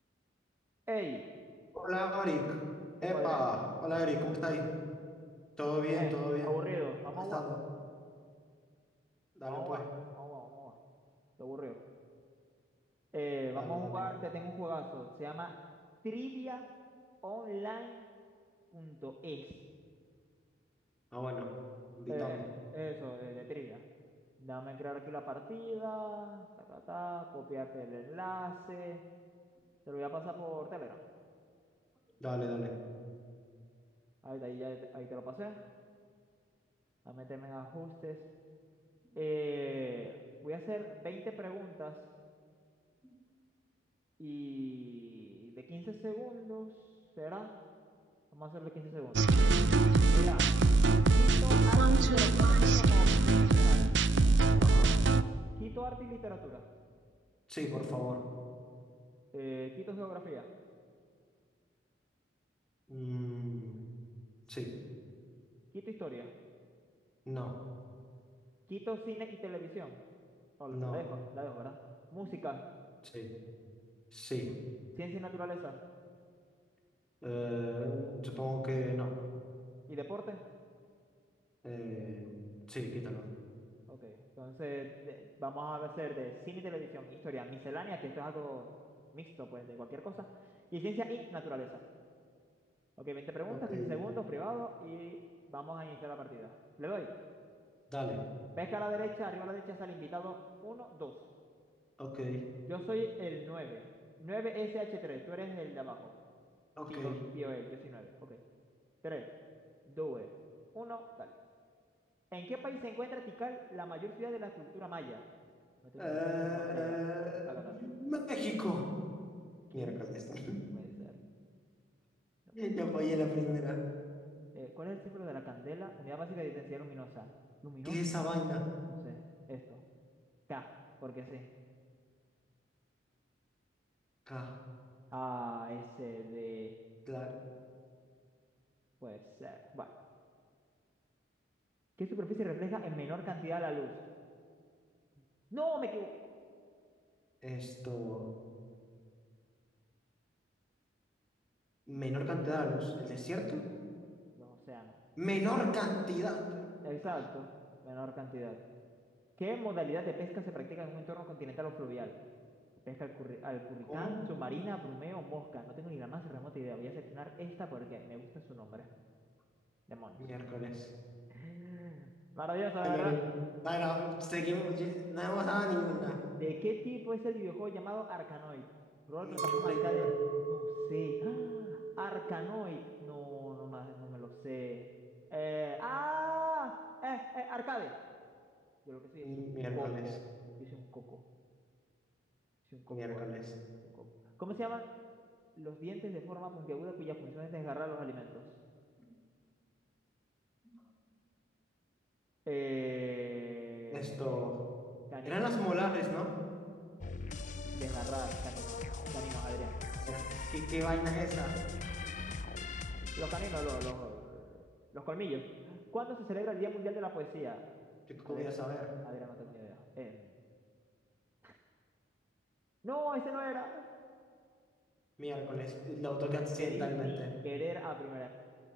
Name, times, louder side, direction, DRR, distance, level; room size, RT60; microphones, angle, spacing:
voice 1, 0.9-1.2 3.1-3.5 5.9-6.1 6.4-7.5 9.5-9.8 10.1-10.8 11.4-11.8 13.1-15.6 16.0-16.6 17.2-18.0 18.7-19.6 22.1-22.4 22.7-23.8 24.4-29.0 29.9-31.0 34.2-35.6 37.0-38.2 39.2-40.2 40.4-42.0 44.2-47.5 48.3-49.3 50.1-50.4 51.1-53.9 55.6-56.6 59.3-60.5 65.7-66.3 68.7-70.0 70.6-71.8 72.1-72.7 75.0-75.8 79.9-80.4 83.9-88.8 89.1-91.8 93.0-95.2 95.5-97.1 98.5-100.4 100.6-101.2 102.7-106.1 106.9-108.4 109.0-109.3 109.9-110.3 110.7-111.3 112.3-115.2 115.8-116.2 116.5-117.0 117.5-117.8 119.8-120.0 120.7-121.2 124.5-127.3 127.6-128.0 128.9-129.2 129.5-129.8 130.5-130.7 131.0-131.5 135.1-136.7 139.0-139.9 142.0-144.0 145.5-146.1 154.4-155.0 156.8-157.5 157.8-158.6 159.4-162.1 162.9-168.9 169.9-170.3 171.3-173.1 176.4-178.6 179.1-184.8 185.3-186.7 187.0-187.9 188.9-189.4 189.7-190.2 190.6-191.2 192.7-193.2 193.8-194.1 194.4-194.9 195.6-198.5 202.5-204.4 205.1-205.5 207.7-208.8 209.1-209.8 210.1-210.2 213.2-214.5 214.9-217.6 218.2-218.5 219.0-220.3 221.4-221.6 222.8-223.8 226.6-228.3, right 1 dB, 15° right, 4 dB, 1.2 m, -41 dB
voice 2, 1.7-2.6 3.0-4.6 5.6-6.5 7.1-7.6 9.4-9.8 13.5-14.0 21.1-21.5 22.0-22.4 32.2-32.7 43.0-43.1 54.6-55.0 57.5-58.2 62.9-63.8 64.5-64.7 67.3-67.5 70.7-71.0 73.1-73.3 74.1-74.5 77.2-79.1 81.6-82.3 82.7-83.2 93.5-93.9 97.9-98.2 102.0-102.4 106.8-107.2 116.0-118.8 119.7-120.6 122.5-123.8 127.8-128.6 134.3-134.5 137.1-137.4 147.4-148.3 151.9-153.6 155.2-156.7 157.0-157.1 163.9-164.2 170.2-170.9 172.8-173.2 173.6-176.2 179.2-179.4 179.7-180.1 189.2-190.0 192.9-193.5 203.9-204.6 205.2-206.3 210.1-210.2 210.5-211.5 218.3-218.9 225.2-227.3, left 1 dB, 5° left, -1 dB, 4.1 m, -36 dB
sound 1, 49.1-55.2, right 3 dB, 70° right, 0.7 m, -24 dB
Chink clink, 179.4-183.7 184.0-184.8, right 5 dB, 40° right, 1.7 m, -38 dB
sound 2, 207.0-213.9, left 3 dB, 40° left, 0.7 m, -40 dB
28.5 x 19.0 x 7.1 m, 2.1 s
head